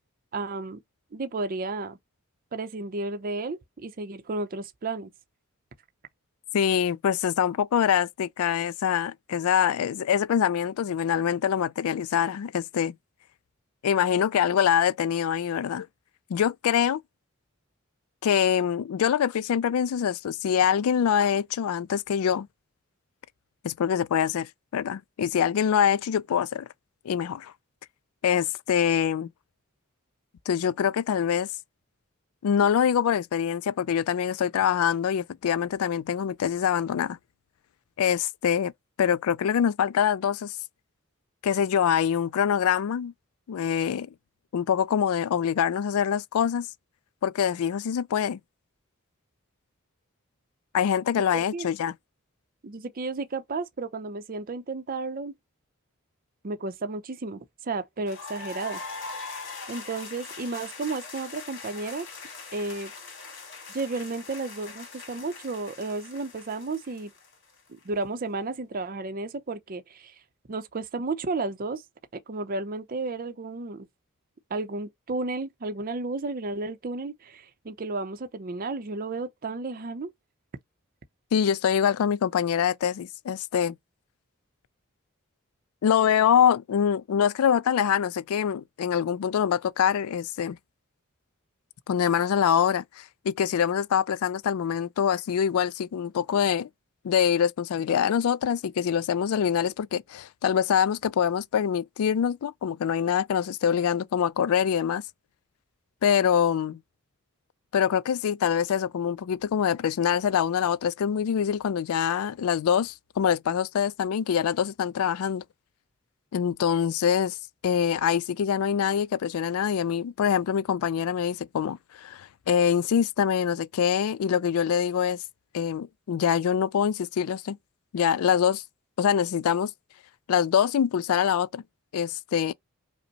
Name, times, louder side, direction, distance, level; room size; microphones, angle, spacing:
voice 1, 0.3-0.8 1.1-2.0 2.5-5.1 51.5-51.7 52.6-55.3 56.4-58.8 59.3-59.4 59.7-62.1 62.5-62.9 63.7-67.1 67.7-70.2 70.5-71.8 72.1-73.9 74.5-80.1, right 3 dB, 40° right, 0.5 m, -33 dB
voice 2, 6.5-12.9 13.8-15.9 16.3-17.0 18.2-22.5 23.6-26.7 27.0-27.5 28.2-29.3 30.5-31.5 32.4-37.2 38.0-38.7 39.0-40.6 41.4-43.1 43.5-44.1 44.5-46.7 47.2-48.4 50.7-51.9 81.3-83.8 85.8-90.6 91.9-96.7 97.0-105.0 106.0-106.8 107.7-115.4 116.3-117.4 117.6-125.2 125.5-127.6 127.9-128.6 129.0-129.7 130.3-131.6 131.9-132.5, left 8 dB, 80° left, 0.3 m, -24 dB
sound 1, 58.1-67.8, left 4 dB, 60° left, 1.6 m, -42 dB
5.1 x 2.0 x 2.8 m
head